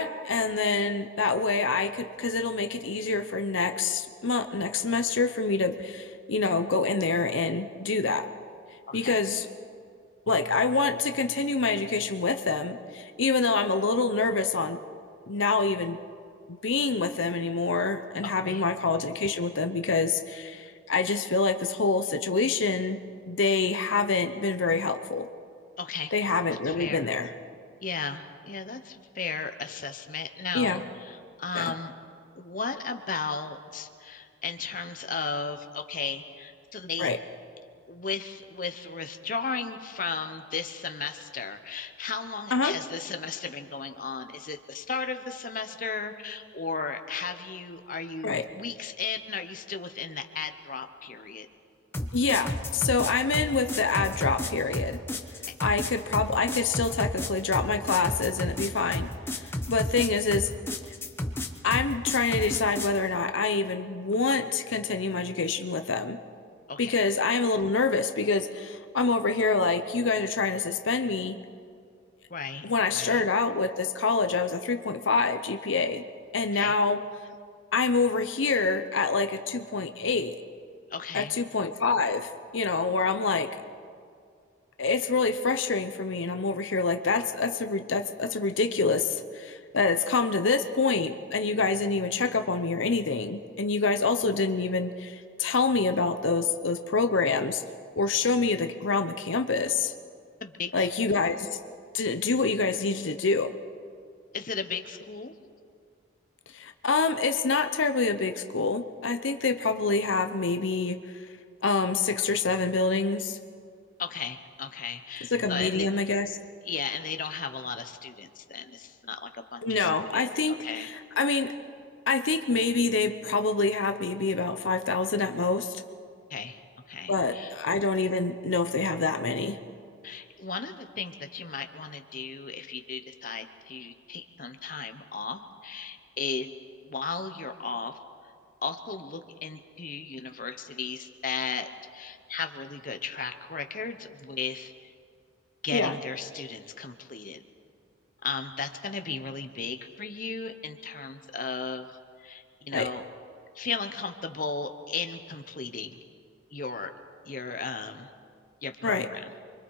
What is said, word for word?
and then that way I could, because it'll make it easier for next month, next semester for me to, you know, go in there and do that. Okay. Because like I want to continue my education with them, even though I'm a little nervous on now even being with them anymore and having my college education with them, because I just feel like this whole situation, they haven't been very helpful. Okay. They haven't That's really fair. been there. Yeah, yeah, that's fair assessment. Now, Yeah. Yeah. um, what about in terms of, okay, so they Right. with with withdrawing from this semester, how long Uh-huh. has this semester been going on? Is it the start of the semester, or have you are you Right. weeks in? Are you still within the add drop period? Yeah. So I'm in with the add drop period. Okay. I could probably I could still technically drop my classes and it'd be fine. But thing is is I'm trying to decide whether or not I even want to continue my education with them, Okay. because I am a little nervous because I'm over here like you guys are trying to suspend me. Right. When I started Right. out with this college, I was a three point five G P A, and Okay. now I'm over here at like a two point eight, at Okay. two point five, you know, where I'm like, it's really frustrating for me, and I'm over here like that's that's a ri- that's that's a ridiculous that it's come to this point, and you guys didn't even check up on me or anything, and you guys also didn't even tell me about those those programs or show me the around the campus. A big Like you school? guys didn't do what you guys needed to do. Is it a big school? Um, it's not terribly a big school. I think they probably have maybe um six or seven buildings. Okay. Okay. It's like a So and they, medium, I guess. yeah, and they don't have a lot of students then. It's not like a bunch of No, I students. think, Okay. I mean, I think maybe they probably have maybe about five thousand at most, Okay. Okay. but I don't even know if they have that many. One of the things that you might want to do if you do decide to take some time off is while you're off, also look into universities that have really good track records with Yeah. getting their students completed. Um, that's going to be really big for you in terms of, you Right. know, feeling comfortable in completing your your um your Right. program.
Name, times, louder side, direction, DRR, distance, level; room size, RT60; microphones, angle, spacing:
voice 1, 0.0-8.3 8.9-9.5 10.3-14.8 15.3-16.0 16.5-23.0 23.3-25.3 26.1-27.3 30.5-30.8 31.5-31.7 37.0-37.2 42.5-42.8 48.2-48.4 52.1-55.0 55.6-60.5 61.6-66.2 66.8-71.4 72.6-76.0 76.3-77.0 77.7-80.3 81.1-83.5 84.8-97.6 98.0-99.9 100.7-101.5 101.9-103.5 106.5-111.0 111.6-113.4 115.3-116.3 119.6-121.6 122.1-125.8 127.1-129.6 145.7-145.9 152.7-152.9 158.8-159.1, left 4 dB, 85° left, 8 dB, 0.8 m, -26 dB
voice 2, 8.9-9.2 18.2-18.6 25.8-26.1 26.5-27.1 27.8-31.9 32.4-37.1 37.9-51.5 66.7-67.0 72.3-72.7 72.9-73.2 76.5-76.7 80.9-81.3 100.4-101.3 104.3-105.3 114.0-115.9 116.6-120.3 120.6-120.9 126.3-126.6 126.9-127.5 130.0-136.5 136.8-138.0 138.6-144.9 145.6-147.4 148.2-151.9 152.2-153.0 153.5-156.0 156.5-156.9 157.2-158.1 158.6-159.2, left 5 dB, 45° left, 8 dB, 1.0 m, -35 dB
sound 1, 51.9-63.0, left 1 dB, 10° left, 1.0 m, -32 dB
28.5 x 23.5 x 4.8 m, 2.3 s
head